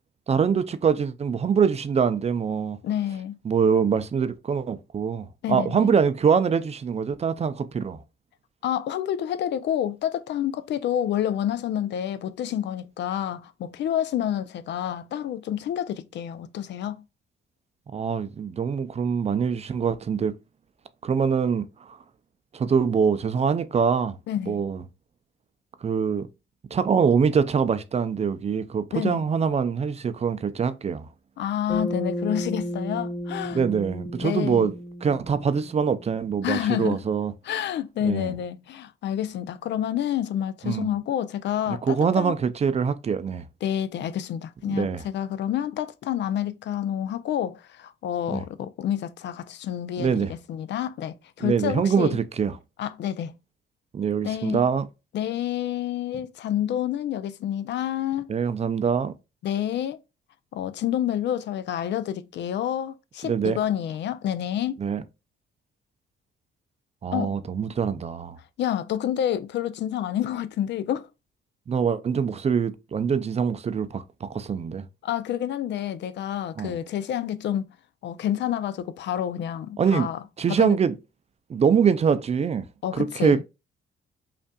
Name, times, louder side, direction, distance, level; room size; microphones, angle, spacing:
voice 1, 0.3-2.8 3.4-8.0 17.9-20.3 21.0-22.0 22.5-24.2 24.5-24.8 25.8-26.3 26.7-31.1 33.5-34.7 35.0-37.3 38.0-38.3 40.6-40.9 41.8-43.4 44.7-45.0 48.3-48.4 50.0-50.3 51.4-52.5 53.9-54.9 58.3-59.1 63.2-63.6 64.8-65.0 67.0-68.4 71.7-74.9 76.6-76.8 79.8-80.1 80.4-80.9 81.5-82.7 82.9-83.4, right 6 dB, 35° right, 0.4 m, -24 dB
voice 2, 2.8-3.4 5.4-6.0 8.6-17.0 24.3-24.6 28.9-29.2 31.4-33.6 34.2-34.7 36.4-37.0 37.4-42.4 43.6-52.2 52.8-53.3 54.2-54.7 55.1-58.3 59.4-60.0 60.5-64.8 67.1-67.4 68.6-71.1 75.0-77.7 78.0-80.8 82.8-83.4, left 10 dB, 65° left, 0.4 m, -28 dB
Bass guitar, 31.7-36.1, equal, 20° left, 2.3 m, -33 dB
5.2 x 2.5 x 2.2 m
cardioid pair, 90°, 20 cm